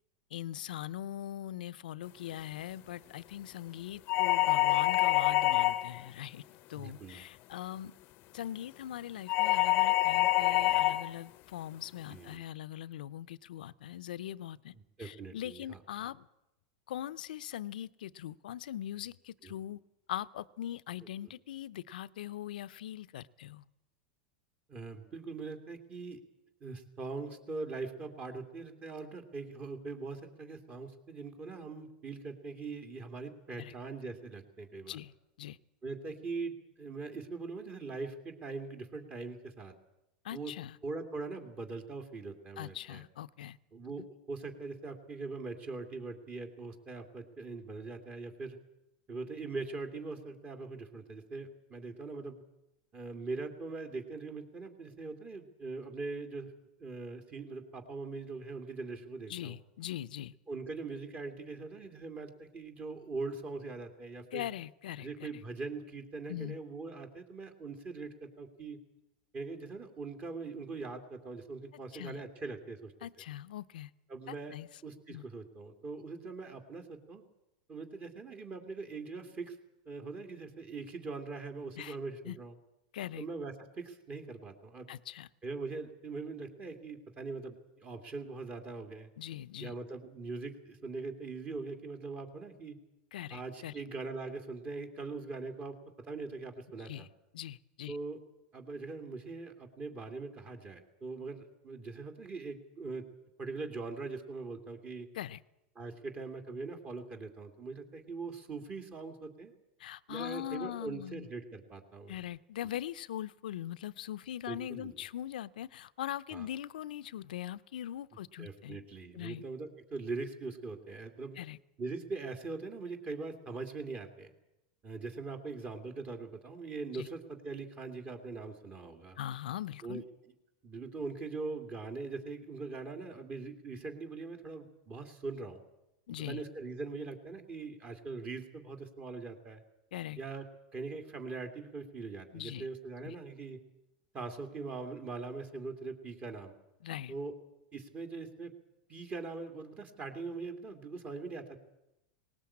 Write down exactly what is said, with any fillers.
इंसानों ने फ़ॉलो किया है बट आई थिंक संगीत को भगवान का वाद्य मानते हैं, राइट? तो बिल्कुल। अम, संगीत हमारे लाइफ में अलग-अलग टाइम पे अलग-अलग फॉर्म्स में आता हुँ, है, अलग-अलग लोगों के थ्रू आता है, ज़रिए बहुत हैं। डेफ़िनिटली लेकिन हाँ। आप कौन से संगीत के थ्रू, कौन से म्यूज़िक के हुँ, थ्रू आप अपनी हुँ। आइडेंटिटी दिखाते हो या फ़ील करते हो? अ, बिल्कुल मुझे लगता है कि अ, सॉन्ग्स तो लाइफ़ का पार्ट होते ही रहते हैं और ना कई हो कई बहुत सारे तरह के सॉन्ग्स होते हैं जिनको ना हम फ़ील करते हैं कि ये हमारी करेक्ट। पहचान जैसे लगते हैं कई बार। जी, जी। मुझे लगता है कि अ, मैं इसमें बोलूँगा जैसे लाइफ़ के टाइम के डिफरेंट टाइम के साथ वो अच्छा, थोड़ा-थोड़ा ना बदलता हुआ फ़ील होता है मुझे लगता अच्छा, है। ओके। वो हो सकता है जैसे आपकी कई बार मैच्योरिटी बढ़ती है तो उससे आपका चेंज बदल जाता है या फिर कभी होता है इमेच्योरिटी में हो सकता है आपका कुछ डिफरेंट होता है। जैसे मैं देखता हूँ ना मतलब अ, मेरा तो मैं देखने को मिलता है ना अपने जैसे होता है ना अ, अपने जो अ, सी मतलब पापा-मम्मी लोग हैं उनकी जनरेशन को देखता जी, हूँ। जी, जी। उनका जो म्यूज़िक आइडेंटिटी कैसा होता है कि जैसे मैं लगता है कि जो ओल्ड सॉन्ग्स याद आते हैं या फिर करेक्ट, करेक्ट, मुझे कोई करेक्ट। भजन कीर्तन है हुँ, कहीं वो आते हैं तो मैं उनसे रिलेट करता हूँ कि कहीं न कहीं जैसे ना उनका मैं उनको याद करता हूँ जैसे उनके कौन से अच्छा, गाने अच्छे लगते हैं सोचते-सोचते। अच्छा, ओके, अब दैट्स मैं नाइस। उस चीज़ को सोचता हूँ, तो उसी तरह मैं अपना सोचता हूँ, तो मुझे तो जैसे है ना कि मैं अपने को एक जगह फ़िक्स अ, होता है कि जैसे एक ही जॉनरा है, मैं उसी को हमेशा सुन रहा हूँ, तो करेक्ट, मैं वैसा फ़िक्स नहीं कर पाता हूँ। अब अच्छा, कई बार मुझे मुझे भी लगता है कि पता नहीं मतलब ऑप्शंस बहुत ज़्यादा हो गए हैं जी, जी, या मतलब म्यूज़िक सुनने का इतना ईज़ी हो गया कि मतलब आप है ना कि करेक्ट, आज करेक्ट, एक गाना लगा के सुनते हैं कि कल उस गाने को आपको पता भी नहीं होता कि आपने सुना जी, था। जी, जी, तो अब अगर मुझे अपने बारे में कहा जाए, तो मगर जैसे होता है कि एक अ, पर्टिकुलर जॉनरा जिसको मैं बोलता हूँ कि करेक्ट। आज के टाइम में कभी ना फ़ॉलो कर लेता हूँ, तो मुझे लगता है कि वो सूफ़ी सॉन्ग्स होते हैं, मैं कई बार उनसे हाँ, रिलेट कर पाता हूँ। Correct, they R G, very soulful, मतलब सूफ़ी गाने एकदम बिल्कुल, छू जाते हैं और आपके हाँ, दिल को नहीं छूते हैं, आपकी रूह को छूते हैं। डेफ़िनिटली मुझे राइट, तो मतलब एक तो लिरिक्स भी उसके होते हैं, मतलब करेक्ट, लिरिक्स भी ऐसे होते हैं ना मुझे कई बार समझ में नहीं आते हैं। अ, जैसे मैं आपको एग्ज़ाम्पल के तौर पे बताऊँ, ये जी। नुसरत फ़तेह अली खान जी का आपने नाम सुना होगा। हाँ, हाँ, वो बिल्कुल। इ बिल्कुल, तो उनके जो गाने जैसे एक उनका गाना ना अभी रि रिसेंटली बोलिए मैं थोड़ा बहुत सुन रहा हूँ। तो पता नहीं जी, उसका रीज़न मुझे लगता है ना कि आजकल रील्स में बहुत इस्तेमाल हो जाता है करेक्ट, या कहीं न कहीं एक फ़ैमिलियरिटी भी कभी फ़ील हो जाती है। जी, जैसे उसका गाना है जी, ना कि साँसों की माव माला में सिमरूँ तेरे पी का नाम। राइट, तो इसमें जो इसमें पी का नाम है वो पता है स्टार्टिंग में मुझे पता है बिल्कुल समझ में नहीं आता था।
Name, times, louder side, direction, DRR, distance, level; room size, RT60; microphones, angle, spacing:
voice 1, 0.3-6.4 6.7-7.9 8.3-16.3 16.9-19.8 20.1-23.6 33.6-33.7 34.9-35.6 40.2-40.8 42.6-43.6 59.3-60.3 64.3-65.3 66.3-66.6 71.9-72.2 73.0-73.9 74.5-74.7 75.1-75.2 81.8-82.0 82.2-82.4 82.9-83.3 84.9-85.3 89.2-89.7 93.1-93.7 96.8-97.1 97.3-98.0 105.1-105.4 109.8-111.3 112.1-118.8 119.1-119.4 121.4-121.6 127.0-127.1 129.2-130.0 136.1-136.4 139.9-140.2 142.3-142.6 143.0-143.1 146.8-147.1, left 12 dB, 80° left, 16 dB, 0.7 m, -41 dB
sound 1, 4.1-6.0 9.3-11.1, left 17 dB, 50° left, 0.7 m, -26 dB
voice 2, 6.7-7.3 12.1-12.4 14.7-15.8 19.4-19.5 24.7-26.2 26.6-35.0 35.8-36.5 36.8-39.7 40.3-40.5 40.8-43.0 43.7-48.6 49.1-52.4 52.9-56.5 56.8-59.6 60.5-64.5 65.0-68.8 69.3-72.9 74.1-74.6 74.8-77.2 77.7-79.6 79.9-82.5 83.2-84.9 85.4-89.1 89.6-92.8 93.3-97.1 97.9-98.2 98.5-103.1 103.4-105.1 105.8-109.5 110.1-112.2 112.6-112.7 114.5-114.9 116.3-116.5 118.4-121.4 121.8-124.3 124.8-129.2 129.8-130.3 130.6-135.6 136.2-139.6 140.2-140.5 140.7-143.6 144.1-146.5 147.1-147.3 147.7-148.5 148.9-151.6, right 3 dB, 30° right, 6 dB, 2.5 m, -42 dB
19.0 x 18.5 x 8.6 m, 0.90 s
hypercardioid pair, 115°, 5 cm